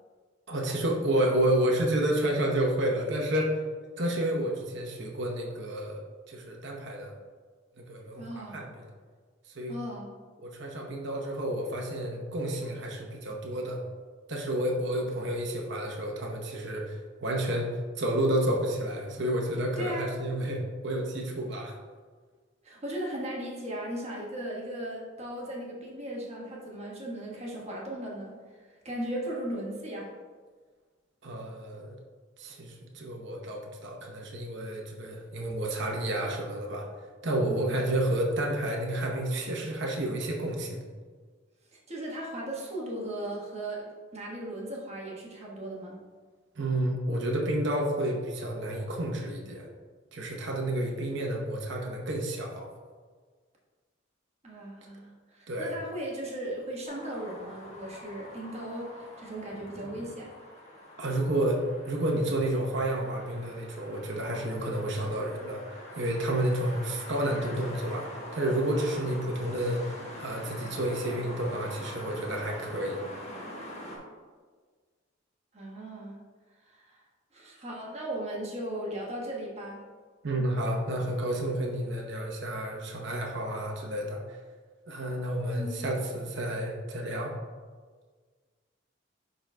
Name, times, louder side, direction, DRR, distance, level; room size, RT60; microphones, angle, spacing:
voice 1, 0.5-3.6 4.0-6.0 6.3-7.1 7.8-8.9 9.5-9.8 10.4-13.8 14.3-17.7 18.0-21.7 31.2-31.9 32.4-36.9 37.2-40.8 46.6-49.7 50.1-52.7 55.5-55.7 61.0-61.6 61.8-65.6 66.0-73.0 80.2-84.4 84.9-87.3, right 1 dB, 60° right, 0 dB, 0.9 m, -30 dB
voice 2, 8.2-8.6 9.7-10.1 19.8-20.2 22.6-28.4 28.6-30.1 37.5-37.7 41.7-46.0 54.4-60.3 75.5-76.2 76.6-77.0 77.3-79.8 85.5-85.8, right 1 dB, 35° right, -4 dB, 1.3 m, -37 dB
sound 1, 56.9-74.0, left 1 dB, 35° left, 1.2 m, -44 dB
10.5 x 3.9 x 2.2 m, 1.5 s
head